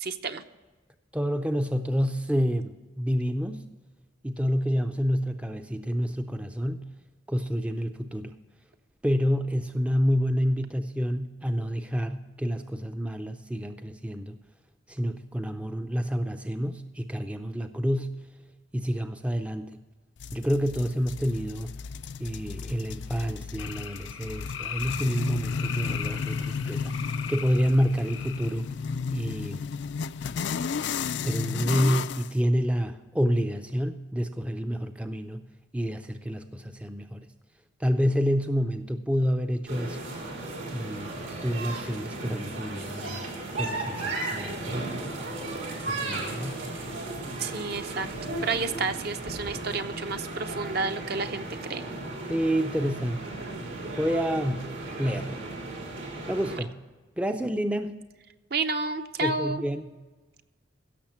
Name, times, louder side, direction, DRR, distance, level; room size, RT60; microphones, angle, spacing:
voice 1, 0.0-0.4 47.4-48.1 48.4-51.8 56.5-56.6 58.5-59.6, right 4 dB, 55° right, 8 dB, 0.8 m, -30 dB
voice 2, 1.1-3.6 4.2-6.9 7.3-8.3 9.0-14.4 14.9-18.2 18.7-19.8 20.3-21.8 22.2-28.7 29.1-29.6 31.2-35.4 35.7-37.3 37.8-40.0 40.7-43.2 43.6-44.9 45.9-46.6 52.3-53.3 54.0-54.7 55.0-55.4 56.3-56.7 57.2-58.0 59.2-59.9, equal, 5° right, 7 dB, 0.5 m, -28 dB
sound 1, 20.2-32.3, left 5 dB, 65° left, 0.4 m, -33 dB
sound 2, 23.6-28.7, left 8 dB, 85° left, 1.0 m, -39 dB
sound 3, 39.7-56.6, right 2 dB, 80° right, 3.5 m, -35 dB
16.0 x 7.1 x 5.8 m, 1.2 s
head